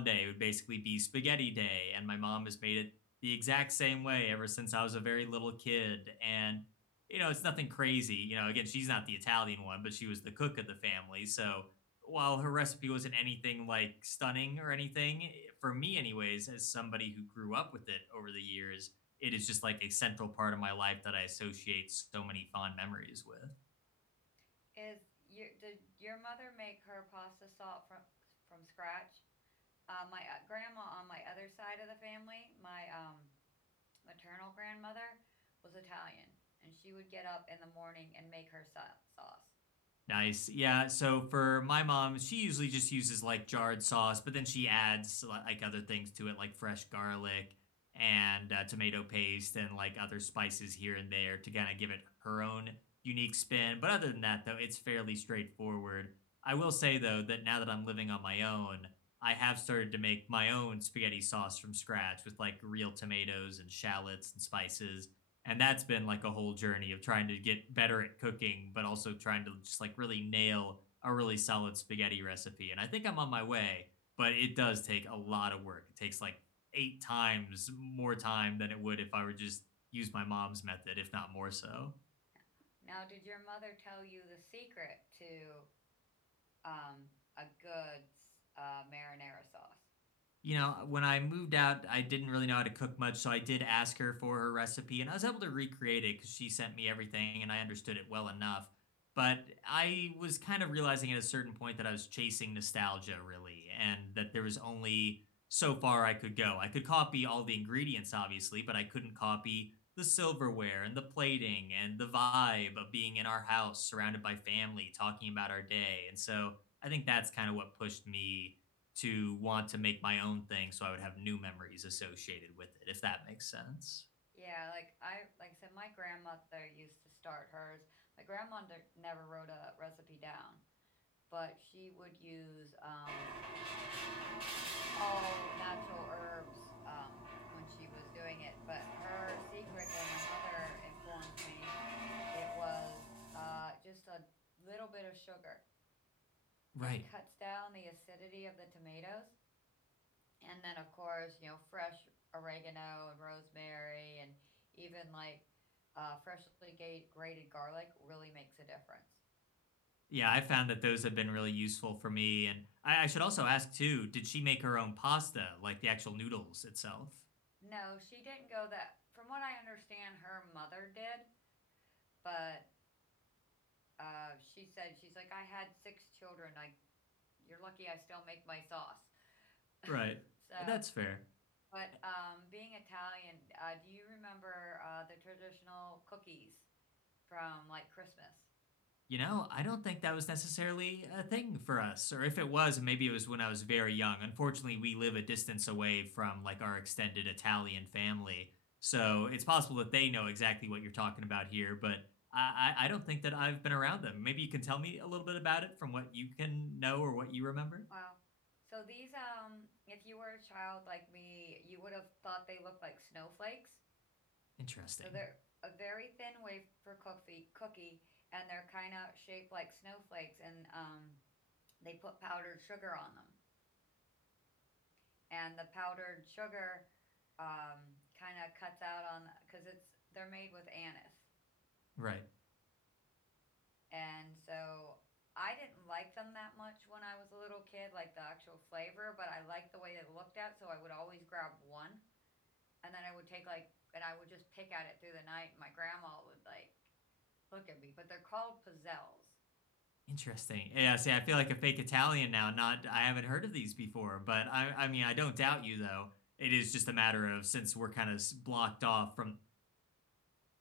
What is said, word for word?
day would basically be spaghetti day, and my mom has made it the exact same way ever since I was a very little kid. And you know, it's nothing crazy. You know, again, she's not the Italian one, but she was the cook of the family. So while her recipe wasn't anything like stunning or anything, for me, anyways, as somebody who grew up with it over the years, it is just like a central part of my life that I associate so many fond memories with. Is your did your mother make her pasta salt from from scratch? Uh, my uh, grandma on my other side of the family, my um, maternal grandmother, was Italian, and she would get up in the morning and make her sa- sauce. Nice. Yeah. So for my mom, she usually just uses like jarred sauce, but then she adds like other things to it, like fresh garlic and uh, tomato paste and like other spices here and there to kind of give it her own unique spin. But other than that, though, it's fairly straightforward. I will say, though, that now that I'm living on my own, I have started to make my own spaghetti sauce from scratch with like real tomatoes and shallots and spices. And that's been like a whole journey of trying to get better at cooking, but also trying to just like really nail a really solid spaghetti recipe. And I think I'm on my way, but it does take a lot of work. It takes like eight times more time than it would if I were just use my mom's method, if not more so. Now, did your mother tell you the secret to um, a good uh, marinara sauce? You know, when I moved out, I didn't really know how to cook much, so I did ask her for her recipe, and I was able to recreate it because she sent me everything and I understood it well enough. But I was kind of realizing at a certain point that I was chasing nostalgia, really, and that there was only so far I could go. I could copy all the ingredients, obviously, but I couldn't copy the silverware and the plating and the vibe of being in our house surrounded by family talking about our day. And so I think that's kind of what pushed me to want to make my own thing so I would have new memories associated with it, if that makes sense. Yeah, like I like I said, my grandmother used to start hers. My grandmother never wrote a recipe down, but she would use um, all natural herbs um, when she was doing it. But her secret, and my mother informed me, it was uh, just a little bit of sugar. Right. It cuts down the acidity of the tomatoes. And then, of course, you know, fresh oregano and rosemary and even like uh, freshly ga- grated garlic really makes a difference. Yeah, I found that those have been really useful for me. And I, I should also ask, too, did she make her own pasta, like the actual noodles itself? No, she didn't go that. From what I understand, her mother did. But uh, she said, she's like, I had six children. I, you're lucky I still make my sauce. Right. So, that's fair. But um, being Italian, uh, do you remember uh, the traditional cookies from like Christmas? You know, I don't think that was necessarily a thing for us. Or if it was, maybe it was when I was very young. Unfortunately, we live a distance away from like our extended Italian family. So it's possible that they know exactly what you're talking about here, but I, I I don't think that I've been around them. Maybe you can tell me a little bit about it from what you can know or what you remember. Wow. So these, um, if you were a child like me, you would have thought they looked like snowflakes. So Interesting. they're a very thin wafer cookie, cookie, and they're kind of shaped like snowflakes, and um, they put powdered sugar on them. And the powdered sugar um, kind of cuts out on because it's they're made with anise, Right. and so I didn't like them that much when I was a little kid, like the actual flavor, but I liked the way they looked at, so I would always grab one, and then I would take like, and I would just pick at it through the night, and my grandma would like look at me, but they're called pizzelles. Interesting. Yeah, see, I feel like a fake Italian now. Not, I haven't heard of these before, but I, I mean, I don't doubt you though. It is just a matter of since we're kind of blocked off from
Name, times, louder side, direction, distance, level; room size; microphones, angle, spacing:
voice 1, 0.0-2.9 3.2-6.6 7.1-11.6 12.0-18.9 19.2-23.5 40.1-47.4 47.9-52.7 53.0-56.1 56.4-58.9 59.2-65.1 65.4-70.7 71.0-73.8 74.2-76.3 76.7-79.6 79.9-81.9 90.4-98.6 99.2-105.1 105.5-109.7 110.0-116.5 116.8-118.5 119.0-124.0 146.7-147.0 160.1-167.1 179.9-180.2 180.6-181.2 189.1-198.5 198.8-202.0 202.3-207.9 214.6-215.2 232.0-232.2 250.1-256.1 256.4-259.3, left 8 dB, 75° left, 0.4 m, -37 dB
voice 2, 25.3-28.0 28.5-29.2 29.9-33.3 34.0-35.1 35.6-36.3 36.6-39.5 82.8-85.7 86.6-87.1 87.3-88.3 88.5-89.8 124.3-130.6 131.3-133.3 134.9-142.0 142.3-144.3 144.6-145.6 146.8-149.3 150.4-155.4 155.9-159.0 167.6-171.3 172.2-172.6 174.0-176.7 177.4-179.6 179.8-180.1 180.5-180.8 181.7-186.6 187.3-188.4 207.9-208.1 208.7-213.8 215.0-215.3 215.6-221.2 221.8-223.3 225.3-226.8 227.4-229.8 230.1-231.2 233.9-234.9 235.4-242.0 242.8-243.6 243.9-246.7 247.5-249.3, left 1 dB, 10° left, 0.6 m, -51 dB
sound 1, 133.1-143.6, right 1 dB, 25° right, 1.2 m, -46 dB
4.5 x 2.4 x 3.4 m
head